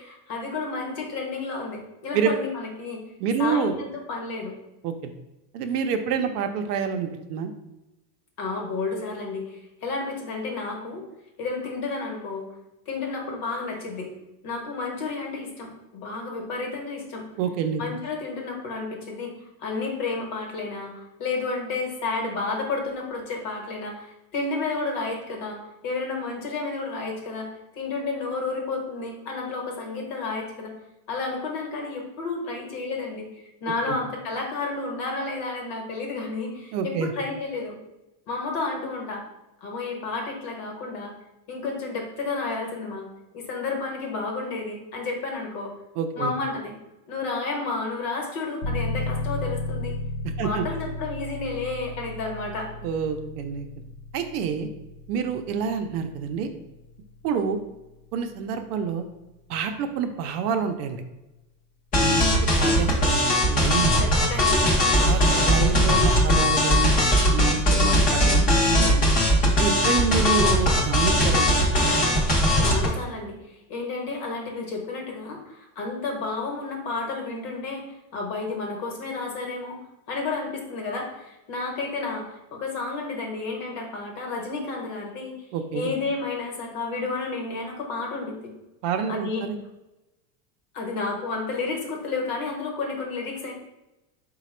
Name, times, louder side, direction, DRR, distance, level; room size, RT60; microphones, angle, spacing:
voice 1, 0.0-3.0 3.4-4.6 8.4-11.0 11.4-12.5 12.9-14.1 14.4-17.2 17.8-19.3 19.6-25.6 25.8-27.5 27.7-30.7 31.1-33.3 33.6-37.7 38.3-39.2 39.6-41.1 41.5-45.7 46.2-46.7 47.1-49.9 50.4-52.7 64.0-64.6 64.8-65.1 72.6-73.3 73.7-77.8 78.1-79.8 80.1-85.3 85.7-88.4 89.1-89.4 90.7-93.5, left 3 dB, 45° left, 1 dB, 1.0 m, -31 dB
voice 2, 3.2-3.8 4.8-5.1 5.5-7.5 17.4-17.8 33.9-34.0 36.7-37.1 46.0-46.3 50.4-50.7 52.8-53.7 54.1-54.7 55.1-56.5 57.2-57.6 58.1-59.0 59.5-61.0 62.0-64.0 65.0-67.0 67.3-69.2 69.6-71.6 85.5-85.9 88.8-89.6, right 6 dB, 70° right, 6 dB, 0.6 m, -27 dB
sound 1, 48.6-59.2, left 2 dB, 80° left, 0.9 m, -35 dB
sound 2, 61.9-72.9, equal, 20° left, 0.5 m, -20 dB
4.1 x 2.3 x 4.2 m, 0.97 s
supercardioid pair, 155°, 48 cm